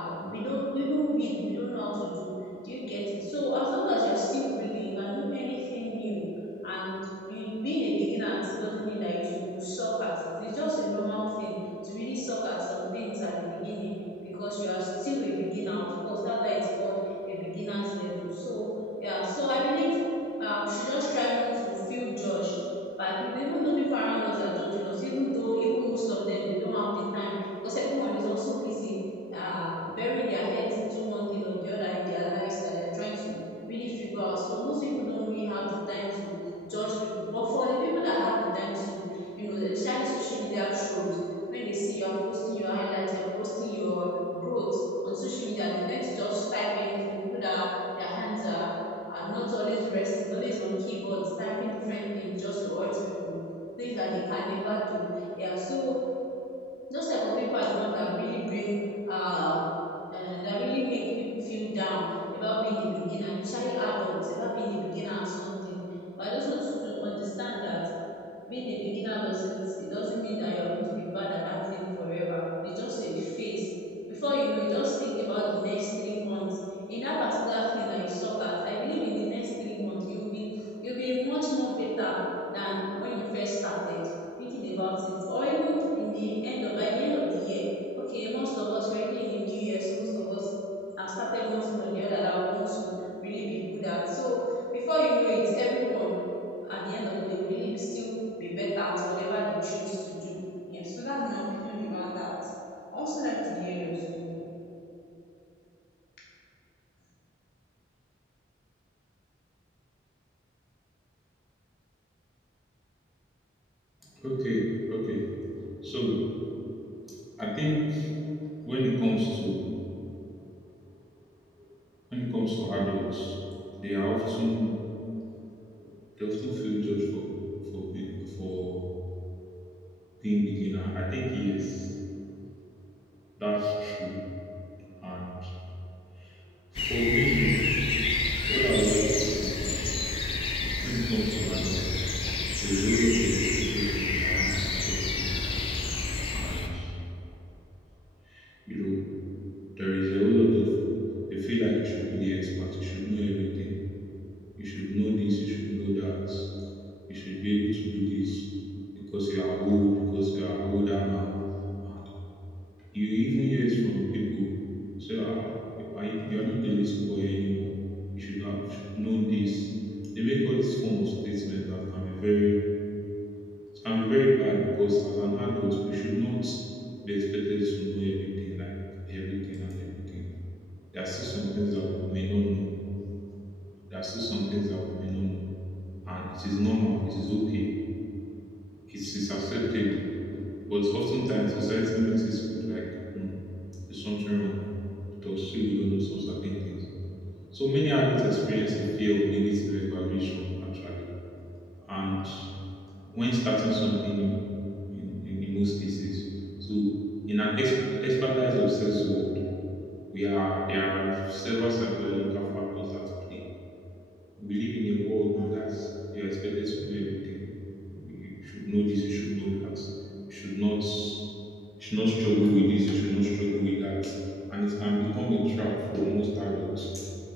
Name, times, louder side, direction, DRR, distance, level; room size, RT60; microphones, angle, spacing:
voice 1, 0.0-2.3 2.6-6.3 6.6-11.6 11.8-13.9 14.2-18.7 19.0-20.0 20.4-22.6 23.0-29.0 29.3-36.3 36.6-41.2 41.5-53.4 53.8-56.0 56.9-58.8 59.1-59.7 60.1-65.8 66.2-67.9 68.5-73.7 74.1-76.6 76.9-82.2 82.5-84.1 84.4-90.5 91.0-96.1 96.6-100.4 100.7-102.4 102.9-104.4, equal, 55° left, -6 dB, 1.8 m, -30 dB
voice 2, 114.2-115.3 115.8-116.3 117.1-118.1 118.6-119.7 122.1-123.4 123.8-124.8 125.8-125.9 126.2-127.3 127.7-128.8 130.2-131.9 133.4-134.2 135.0-135.5 136.2-136.4 136.7-137.8 138.5-140.1 140.8-142.2 142.6-145.3 146.3-147.0 148.3-149.1 149.8-150.7 151.3-153.8 154.6-156.5 157.1-158.5 159.0-161.4 161.8-162.0 162.9-164.5 165.0-165.5 165.8-167.7 168.2-169.7 170.1-172.6 173.8-176.6 177.0-178.7 179.1-180.3 180.9-182.7 183.9-185.4 186.1-187.7 188.9-190.0 190.4-192.9 193.1-193.4 193.9-194.6 195.2-196.9 197.5-201.1 201.9-202.5 203.1-204.4 204.9-206.2 206.6-206.9 207.3-209.3 210.1-213.4 214.4-217.5 217.9-219.9 220.3-221.2 221.8-224.2 224.5-227.1, equal, ahead, -8 dB, 1.7 m, -28 dB
sound 1, 136.7-146.7, left 3 dB, 30° left, 0.5 m, -29 dB
8.6 x 5.8 x 5.3 m, 3.0 s
head